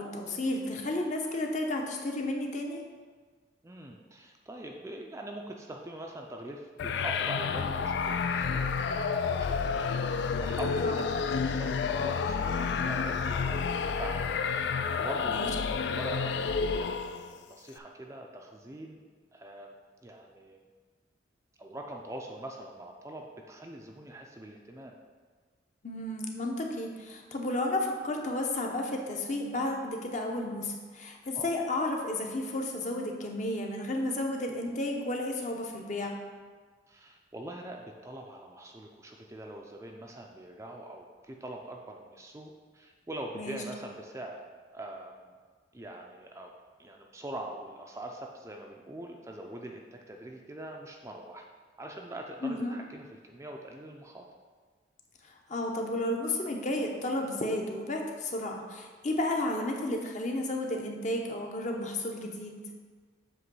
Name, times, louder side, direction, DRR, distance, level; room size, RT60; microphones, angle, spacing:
voice 1, 0.0-2.8 10.8-11.0 15.2-15.5 25.8-36.2 43.3-43.6 52.4-52.8 55.2-62.6, left 1 dB, 40° left, 1 dB, 0.8 m, -32 dB
voice 2, 3.6-14.4 14.7-19.0 19.3-19.7 20.0-20.7 21.6-24.9 31.3-31.5 36.9-44.4 44.7-45.3 45.7-46.5 46.8-51.4 51.8-54.2, right 1 dB, 15° right, 1 dB, 0.4 m, -43 dB
sound 1, 6.8-17.4, left 5 dB, 60° left, 0.3 m, -30 dB
7.8 x 3.1 x 6.1 m, 1.5 s
head